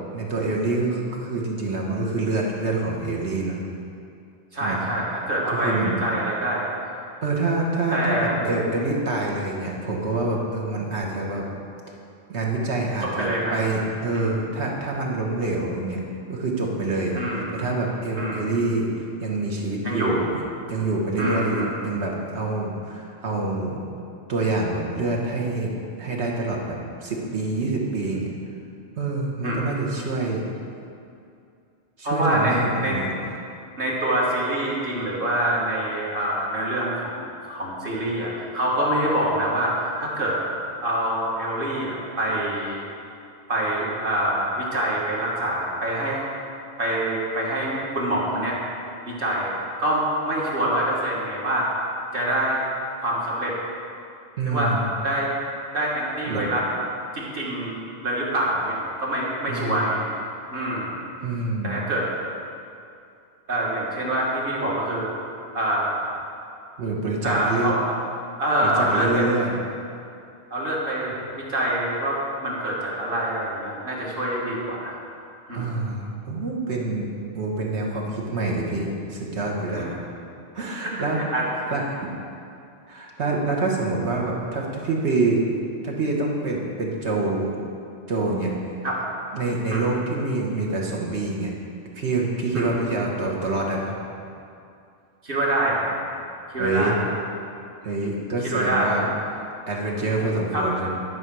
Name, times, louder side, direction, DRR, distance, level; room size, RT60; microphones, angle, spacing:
voice 1, 0.1-3.6 4.6-4.8 5.5-6.1 7.2-11.5 12.3-16.0 16.3-20.4 20.7-23.8 24.3-25.7 26.0-28.3 29.0-30.5 32.0-33.1 54.4-54.8 56.2-56.5 59.5-59.8 61.2-61.7 66.8-67.7 68.6-69.5 75.5-77.1 77.3-79.9 80.6-81.2 81.7-82.2 82.9-85.4 85.8-87.5 88.1-88.5 89.3-91.5 92.0-93.9 96.6-97.0 97.8-99.1 99.3-100.9, right 2 dB, 70° right, -1 dB, 1.6 m, -26 dB
voice 2, 4.5-6.7 7.9-8.4 13.0-13.6 14.1-14.4 17.1-17.6 18.2-18.5 19.8-20.3 21.2-21.8 29.4-29.6 32.0-32.5 32.8-33.0 33.8-40.4 40.8-42.8 43.5-46.3 46.8-48.6 49.1-49.5 49.8-51.7 52.1-52.6 53.0-53.6 54.5-54.7 55.0-55.3 55.7-56.7 57.1-60.0 60.5-60.9 61.6-62.1 63.5-65.1 65.5-65.9 67.2-67.9 68.4-69.3 70.5-75.0 75.5-75.8 79.7-80.0 80.8-81.5 88.8-89.0 89.7-89.8 92.5-92.7 95.2-95.9 96.5-97.0 98.4-99.0 100.5-100.7, right 1 dB, 50° right, -5 dB, 2.0 m, -25 dB
11.5 x 4.8 x 6.2 m, 2.5 s
omnidirectional pair, 1.2 m